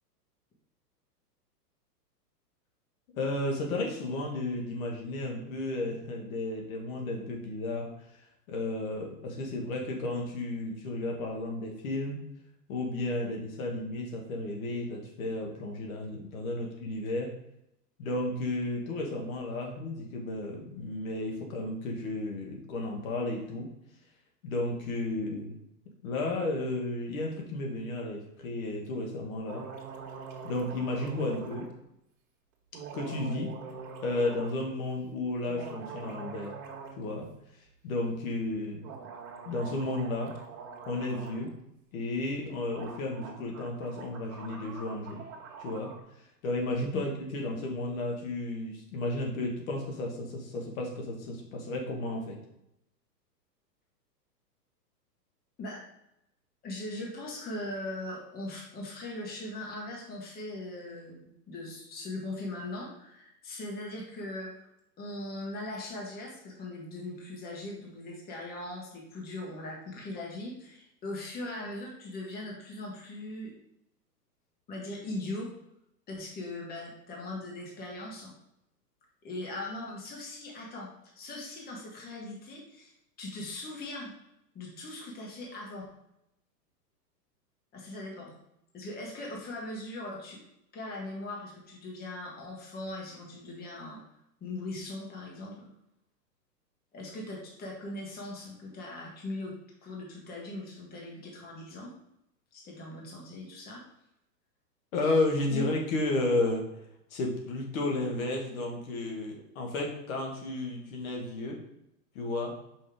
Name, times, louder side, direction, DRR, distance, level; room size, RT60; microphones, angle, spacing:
voice 1, 3.1-12.3 12.7-17.3 18.0-23.7 24.4-25.6 26.0-29.6 30.4-31.7 32.9-33.6 34.0-36.6 36.9-37.3 37.8-38.9 39.4-40.4 40.8-41.5 41.9-45.3 45.6-52.4 104.9-106.7 107.1-111.6 112.1-112.5, left 2 dB, 55° left, 1 dB, 1.6 m, -33 dB
sound 1, 29.5-31.7 32.7-34.5 35.3-37.0 37.3-37.4 38.8-41.5 42.4-42.5 42.7-46.0, right 5 dB, 50° right, 1.8 m, -44 dB
voice 2, 56.6-64.6 65.0-73.5 74.7-75.5 76.1-78.3 79.2-80.9 81.1-82.9 83.2-84.1 84.5-85.9 87.7-88.3 88.7-90.4 90.7-94.0 94.4-95.7 96.9-99.6 99.8-101.9 102.5-103.8 105.5-105.7, left 1 dB, 20° left, -2 dB, 1.5 m, -40 dB
5.7 x 5.3 x 3.6 m, 0.82 s
hypercardioid pair, 120°, 49 cm